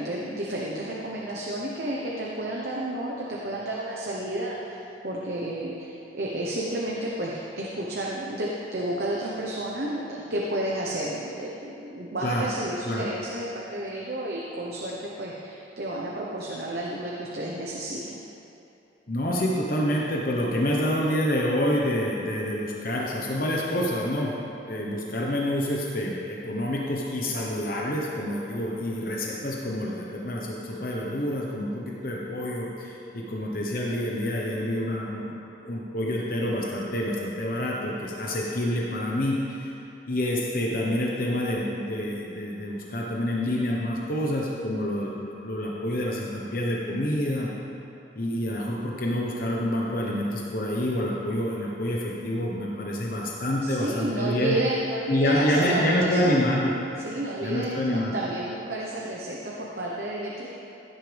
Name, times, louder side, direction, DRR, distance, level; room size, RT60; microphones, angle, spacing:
voice 1, 0.0-18.2 53.6-56.4 57.0-60.5, right 1 dB, 60° right, -4 dB, 1.1 m, -31 dB
voice 2, 19.1-24.3 24.7-35.4 35.6-39.7 40.1-47.5 48.2-54.6 55.1-56.7 57.4-58.1, left 1 dB, 50° left, -3 dB, 1.1 m, -27 dB
16.0 x 10.0 x 3.5 m, 2.8 s
head